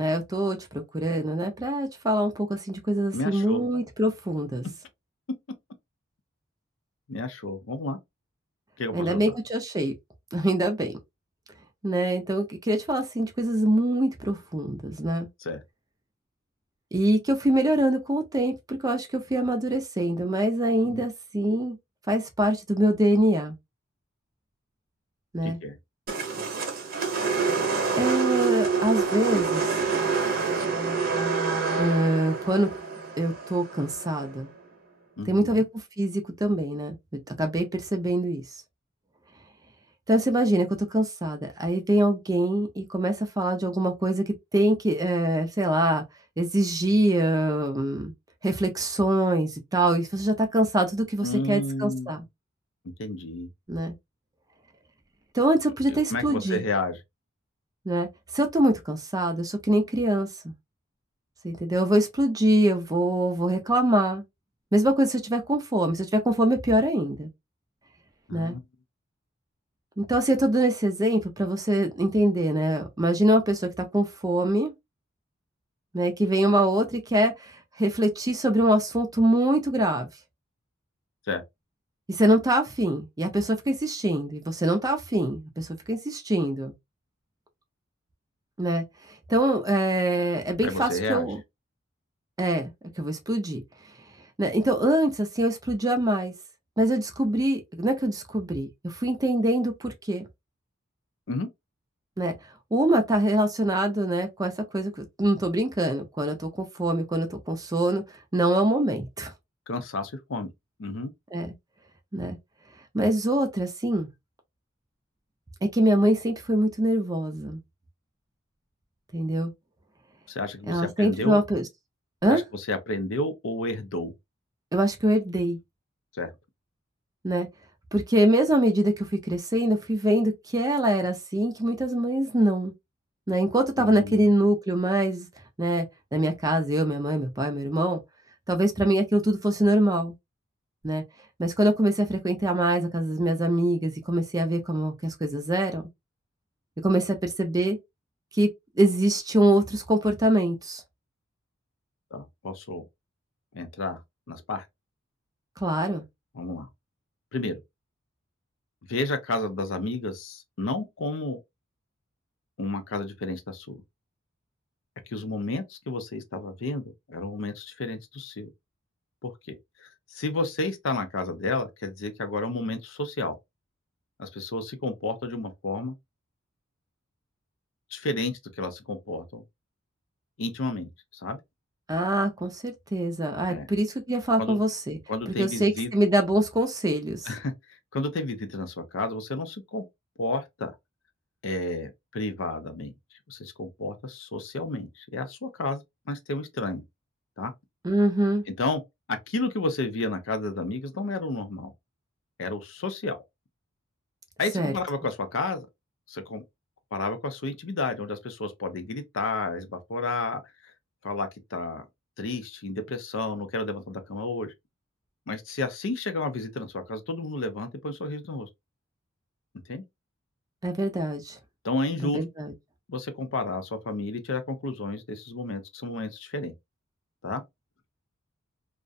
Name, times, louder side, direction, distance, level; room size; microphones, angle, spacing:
voice 1, 0.0-4.7 8.9-9.9 10.3-10.9 11.8-15.3 16.9-21.8 22.1-23.6 25.3-25.6 28.0-29.6 31.8-32.7 33.2-34.5 35.3-35.6 36.0-38.4 40.1-40.7 40.9-44.2 44.5-46.0 46.4-48.1 48.4-52.2 53.7-53.9 55.3-56.6 57.9-58.1 58.3-60.5 61.4-64.2 64.7-67.3 68.3-68.6 70.0-74.7 75.9-80.1 82.1-86.7 88.6-88.8 89.3-91.4 92.4-92.7 93.0-93.6 94.4-96.3 96.8-100.2 102.2-102.3 102.7-108.0 108.3-109.3 111.3-111.5 112.1-112.4 112.9-114.1 115.7-117.6 119.1-119.5 120.7-121.6 122.2-122.4 124.7-125.6 127.2-127.5 127.9-132.7 133.3-135.3 135.6-135.9 136.1-138.0 138.5-140.1 140.8-141.0 141.4-145.8 146.8-147.8 148.3-148.5 148.8-150.8 155.6-156.0 181.9-185.0 185.4-187.3 197.8-198.4 204.5-204.7 220.6-221.4 222.1-222.5, right 1 dB, 20° right, 0.4 m, -24 dB
voice 2, 3.1-3.6 7.1-8.0 8.8-9.3 15.4-15.6 20.8-21.0 25.4-25.8 35.2-35.6 51.2-52.1 53.0-53.5 55.9-57.0 68.3-68.6 81.3-81.4 90.6-91.3 101.3-101.5 109.7-110.5 110.8-111.1 120.3-121.4 122.3-124.1 126.1-126.3 133.8-134.3 152.1-152.8 153.5-154.0 154.3-154.7 156.3-156.7 157.3-157.6 158.9-161.4 162.6-163.8 165.1-168.5 169.2-173.4 174.2-175.9 177.9-179.4 180.4-181.4 183.5-183.7 184.4-184.6 185.1-185.9 187.3-187.5 187.9-189.9 190.2-190.7 191.4-192.9 193.3-196.8 197.4-197.5 198.6-198.8 199.1-201.7 202.4-203.2 204.4-205.7 206.1-206.4 206.9-210.4 211.0-211.8 212.2-214.5 215.3-218.5 219.7-219.8 221.6-222.2 222.9-226.5 227.2-227.4, left 2 dB, 70° left, 0.5 m, -31 dB
sound 1, 26.1-34.3, right 5 dB, 50° right, 0.7 m, -27 dB
2.4 x 2.1 x 2.5 m
head